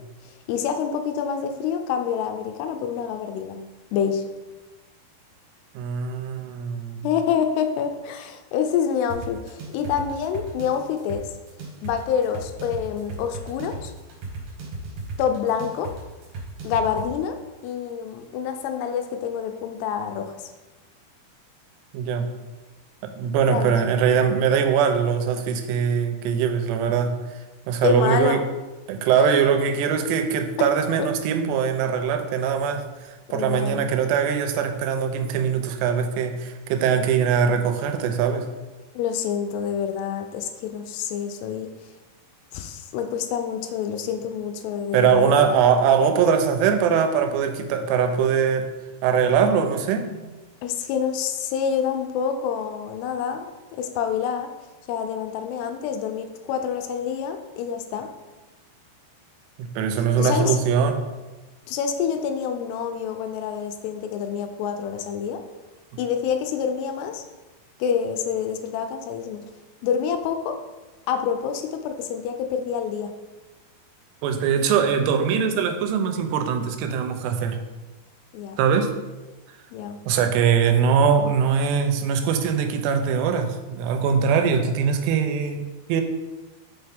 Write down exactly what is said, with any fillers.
Y si hace un poquito más de frío, cambio la americana por una gabardina beige. Mm. Ese es mi outfit. Y también mi outfit es vaqueros eh, oscuros, top blanco, gabardina y unas sandalias que tengo de punta rojas. Ya. Bueno, pero en realidad me da igual los outfits que, que lleves, la verdad. O sea, Qué lo único malo. que, claro, yo lo que quiero es que, que tardes menos tiempo en arreglarte, nada más. Por la mañana, que No, no te haga yo estar esperando quince minutos cada vez que, que tenga que ir a recogerte, ¿sabes? lo siento, de verdad. Es que no sé, soy... Me cuesta mucho, lo siento mucho, de Pero verdad. alguna, a- algo podrás hacer para, para poder quitar, para poder arreglarlo, no sé. Es que no sé, yo tampoco, nada, espabilar, o sea, levantarme antes, dormir cuatro horas al día y ya está. Pero eso no es ¿Tú una sabes? solución. ¿Tú sabes que yo tenía un novio cuando era adolescente que dormía cuatro horas al día? Y decía que si dormía más, que se despertaba cansadísimo. Dormía poco a propósito porque sentía que perdía el día. Pues de hecho, eh, dormir es de las cosas más importantes que tenemos que hacer, Ya, ¿sabes? ya. O sea que no, no es, no es cuestión de quitarte horas. Al contrario, tú tienes que, que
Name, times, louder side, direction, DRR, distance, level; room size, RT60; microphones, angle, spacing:
voice 1, 0.5-3.6 3.9-4.2 7.0-11.2 11.8-13.9 15.2-15.9 16.6-17.4 17.6-20.5 23.5-23.7 27.8-28.4 30.6-30.7 33.3-33.9 39.0-41.7 42.5-45.4 50.6-53.5 53.8-54.5 54.9-58.1 60.2-60.6 61.7-65.4 66.0-67.2 67.8-69.4 69.8-70.6 71.1-73.1 78.3-78.6 79.7-80.0, left 7 dB, 85° left, 6 dB, 2.6 m, -27 dB
voice 2, 5.7-7.1 21.9-22.3 23.0-27.1 27.7-28.4 28.9-38.5 44.9-48.7 49.0-50.3 59.6-61.1 74.2-77.6 78.6-78.9 80.1-86.0, right 7 dB, 90° right, 6 dB, 2.8 m, -22 dB
sound 1, 9.1-17.1, right 2 dB, 65° right, 1.9 m, -36 dB
5.9 x 5.6 x 3.5 m, 1.1 s
omnidirectional pair, 4.8 m